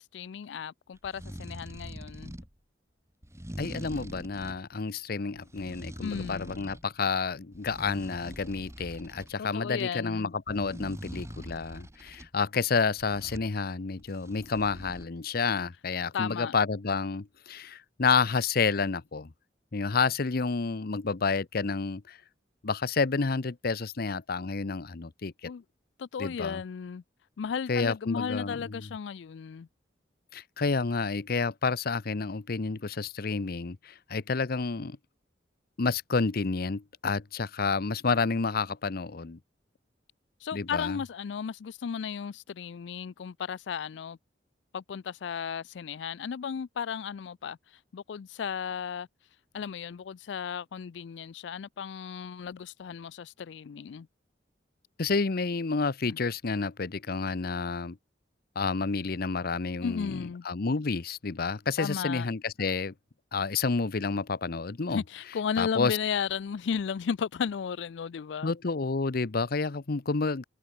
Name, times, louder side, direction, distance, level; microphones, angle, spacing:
voice 1, 0.0-2.3 6.0-6.6 9.4-10.3 16.1-16.5 25.4-25.6 26.0-27.0 27.4-29.7 40.4-44.2 44.7-49.1 49.5-54.1 59.8-60.4 61.8-62.3 64.9-68.5, left 7 dB, 75° left, 0.4 m, -35 dB
sound 1, 0.9-2.5 3.2-4.6 5.3-6.9 7.3-9.3 10.5-12.3 13.0-13.5 14.0-15.1, equal, 15° right, 2.6 m, -43 dB
voice 2, 3.6-19.3 19.7-22.2 22.6-25.5 26.2-26.6 27.7-28.9 30.3-35.0 35.8-39.4 40.5-41.0 55.0-58.0 58.6-62.9 63.3-65.0 65.6-66.0 68.4-70.4, left 4 dB, 55° left, 0.8 m, -30 dB
head